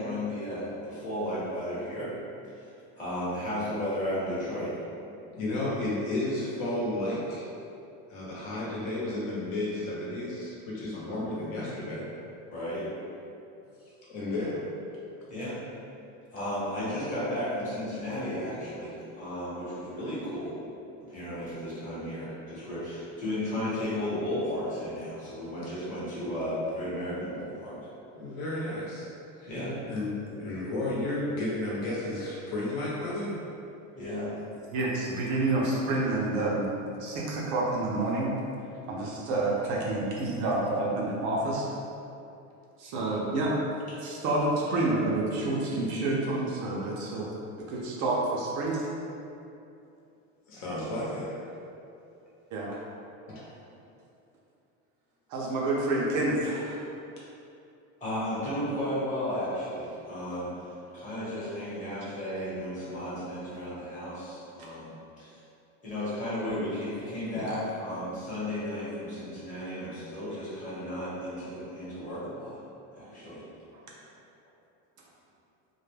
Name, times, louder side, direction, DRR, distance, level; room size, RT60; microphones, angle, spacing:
voice 1, 0.0-2.1 2.5-2.7 3.0-4.7 10.9-11.2 12.5-12.9 15.3-15.6 16.3-20.5 21.1-27.7 29.5-29.7 33.9-34.3 58.0-64.9 65.2-65.3 65.8-72.6 72.9-73.4, left 1 dB, 20° left, -10 dB, 1.0 m, -34 dB
voice 2, 5.3-7.4 8.1-12.0 14.1-14.6 28.1-29.1 29.4-29.5 29.8-33.4 50.5-51.4 53.3-53.6, left 1 dB, 60° left, -6 dB, 0.9 m, -32 dB
voice 3, 34.7-36.7 37.0-38.3 38.9-41.6 42.8-43.5 44.0-47.3 47.7-48.8 52.5-52.7 55.3-56.8, right 2 dB, 50° right, -4 dB, 0.5 m, -28 dB
2.2 x 2.1 x 3.1 m, 2.7 s
supercardioid pair, 135°, 39 cm